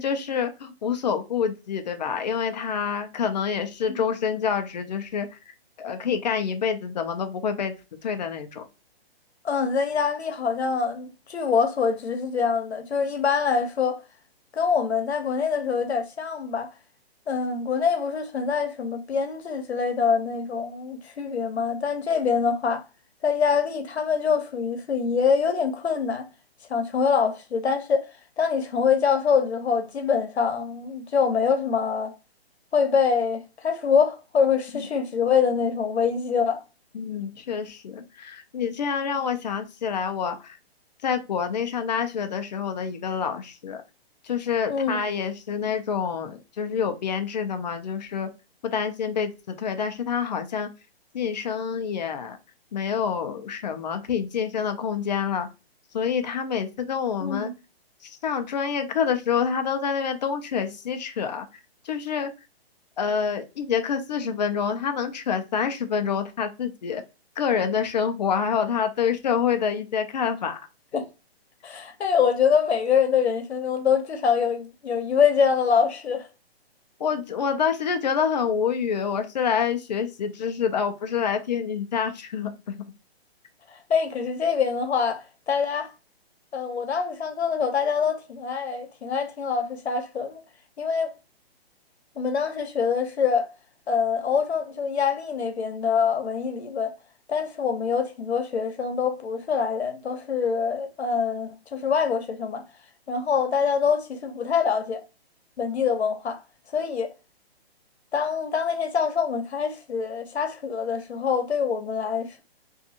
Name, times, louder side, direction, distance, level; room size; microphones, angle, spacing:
voice 1, 0.0-5.4 5.8-7.7 8.0-8.6 34.7-34.9 36.9-40.6 41.0-43.8 44.2-48.3 48.6-50.7 51.1-52.4 52.7-55.5 55.9-57.5 58.0-61.5 61.8-62.3 63.0-67.0 67.4-70.6 77.0-82.8, left 7 dB, 45° left, 0.5 m, -27 dB
voice 2, 9.4-14.0 14.5-16.7 17.3-22.8 23.2-26.3 26.7-28.0 28.4-32.1 32.7-36.6 44.7-45.0 57.2-57.5 70.9-71.0 71.6-76.3 83.7-85.9 86.5-90.4 90.8-91.1 92.2-93.5 93.9-96.9 97.3-102.6 103.1-105.0 105.6-106.4 106.7-107.1 108.1-112.4, left 6 dB, 90° left, 0.9 m, -24 dB
2.6 x 2.4 x 2.7 m
hypercardioid pair, 160°, 32 cm